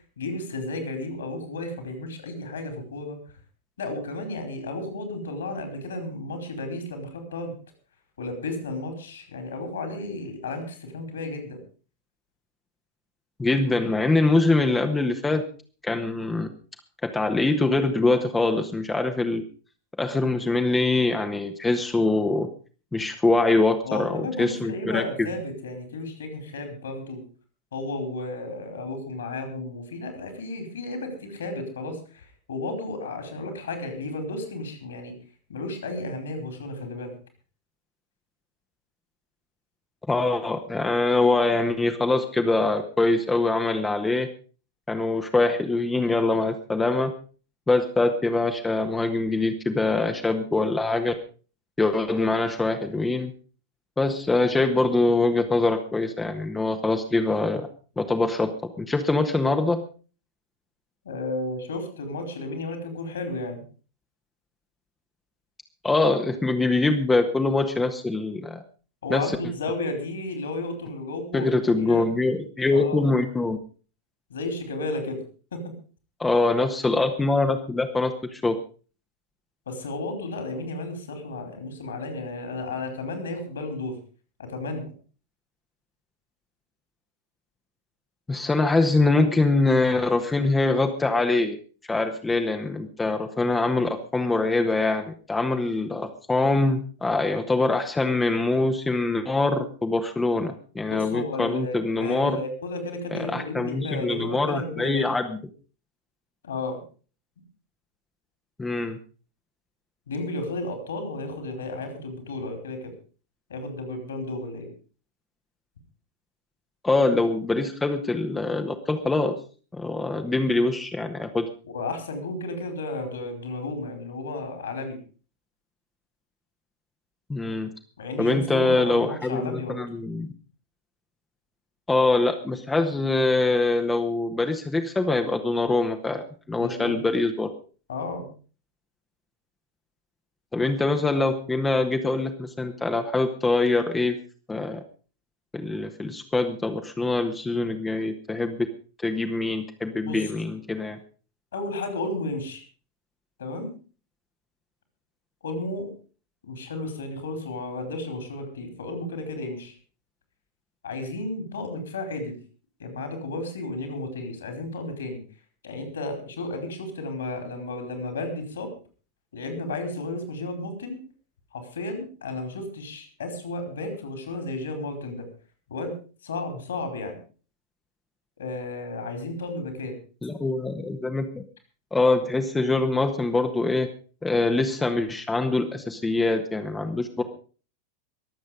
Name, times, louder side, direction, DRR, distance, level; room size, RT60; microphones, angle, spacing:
voice 1, 0.2-3.2 3.8-7.5 8.2-11.6 23.8-27.2 27.7-35.1 35.5-37.1 61.0-63.6 69.0-71.5 71.8-72.1 72.7-73.1 74.3-75.2 75.5-75.7 79.7-84.0 84.4-84.9 100.9-105.1 106.4-106.8 110.1-112.9 113.5-114.7 121.6-125.0 128.0-129.8 136.6-137.0 137.9-138.3 150.0-150.3 151.5-152.6 153.4-153.7 155.4-155.9 156.4-159.7 160.8-162.4 162.8-165.2 165.6-168.7 169.3-171.0 171.5-175.2 175.7-175.9 176.2-177.2 178.4-179.9, left 2 dB, 65° left, 6 dB, 4.7 m, -33 dB
voice 2, 13.4-15.4 15.8-16.5 17.0-19.4 20.0-22.5 22.9-25.3 40.1-44.3 44.9-47.1 47.7-51.1 51.8-53.3 54.0-57.7 58.0-59.8 65.8-68.6 69.1-69.4 71.3-73.6 76.2-78.6 88.3-91.6 91.9-102.4 103.1-105.4 108.6-109.0 116.8-119.3 119.7-121.5 127.3-127.7 128.2-130.3 131.9-137.5 140.5-144.1 144.5-144.8 145.5-148.7 149.0-151.0 180.2-181.4 181.9-183.9 184.2-187.2, left 2 dB, 10° left, 5 dB, 1.5 m, -24 dB
23.0 x 8.3 x 5.1 m, 0.38 s
figure-of-eight pair, 90°, 0 cm